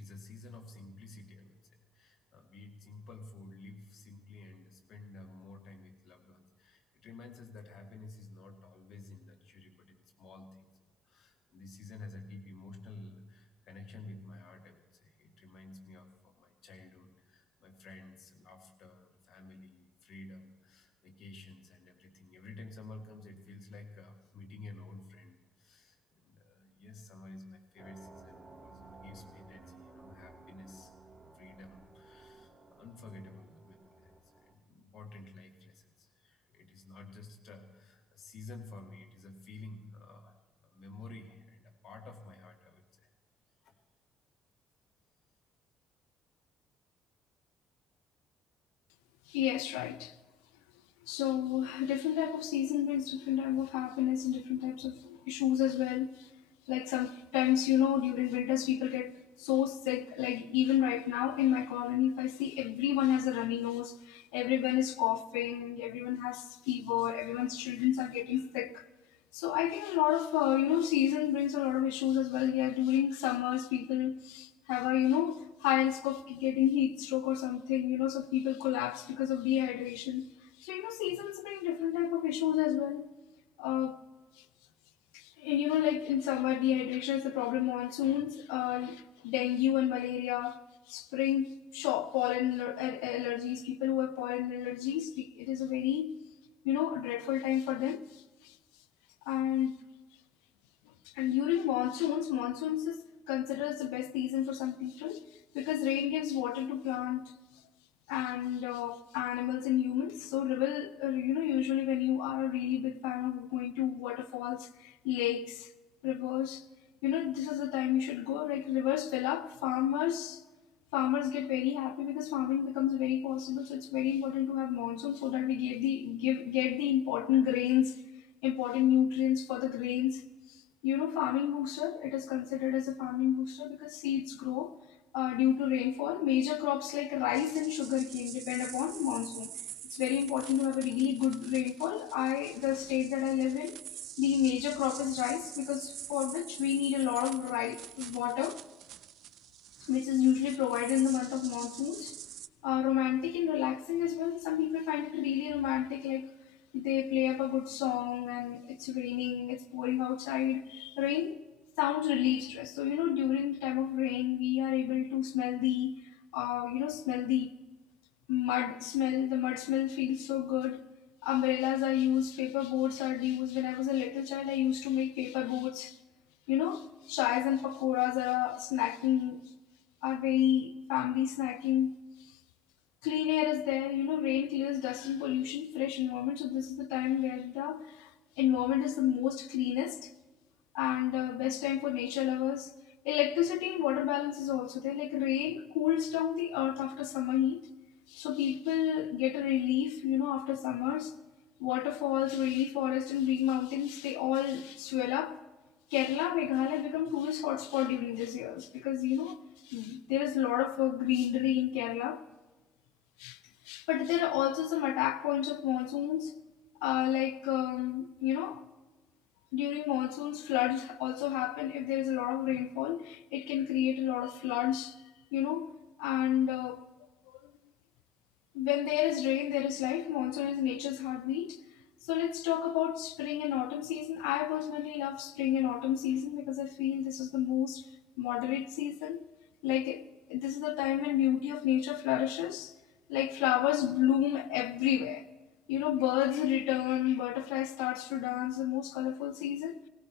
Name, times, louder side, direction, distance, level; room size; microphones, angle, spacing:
voice 1, 0.0-10.7 11.0-43.1 43.6-43.8, left 3 dB, 60° left, 2.1 m, -51 dB
sound 1, 27.8-34.5, right 3 dB, 15° right, 2.7 m, -55 dB
voice 2, 49.3-50.1 51.1-56.3 56.7-59.1 59.4-68.9 69.3-80.3 80.6-83.1 83.6-84.0 85.1-90.6 90.9-96.1 96.6-98.0 98.4-98.5 99.3-99.8 101.1-103.0 103.3-105.2 105.5-107.3 108.1-115.7 116.0-116.6 117.0-120.4 120.9-128.0 128.4-130.2 130.8-134.7 135.1-139.5 139.9-143.8 144.2-148.6 149.8-152.1 152.6-156.3 156.7-161.4 161.8-166.0 166.3-167.5 168.3-170.8 171.2-176.0 176.5-179.4 180.0-182.0 183.0-188.1 188.4-190.1 190.7-192.7 193.0-197.6 198.1-201.1 201.6-205.4 205.9-209.4 209.6-212.2 213.2-213.4 213.7-216.3 216.8-218.6 219.5-225.0 225.3-225.7 226.0-226.8 227.3-227.5 228.5-231.6 232.1-237.9 238.2-239.2 239.6-242.7 243.1-245.3 245.7-249.8, left 12 dB, 80° left, 0.5 m, -30 dB
sound 2, 137.3-152.5, right 11 dB, 65° right, 0.5 m, -46 dB
20.5 x 17.0 x 3.3 m
hypercardioid pair, 50°, 0 cm